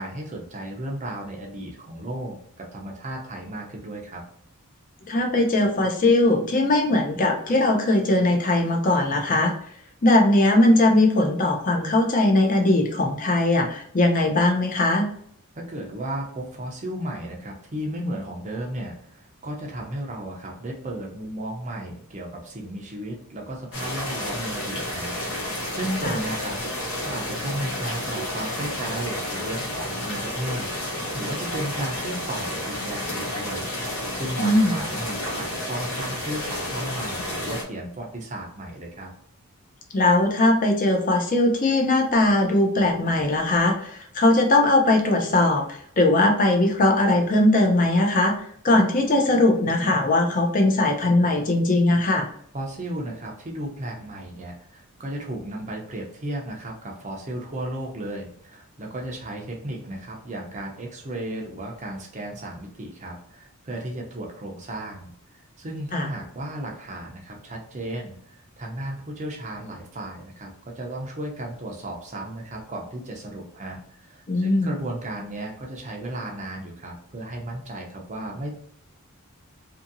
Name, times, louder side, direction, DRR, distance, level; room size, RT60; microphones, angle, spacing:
voice 1, 0.0-4.2 15.6-39.1 52.5-78.5, right 1 dB, 35° right, 0 dB, 0.6 m, -34 dB
voice 2, 5.1-9.5 10.0-15.1 26.0-26.2 34.4-34.8 39.9-48.3 48.6-52.3 65.9-66.1 74.3-74.8, left 2 dB, 40° left, 2 dB, 0.6 m, -20 dB
sound 1, 23.7-37.6, left 1 dB, 90° left, 1.0 m, -31 dB
2.8 x 2.6 x 2.5 m, 0.65 s
head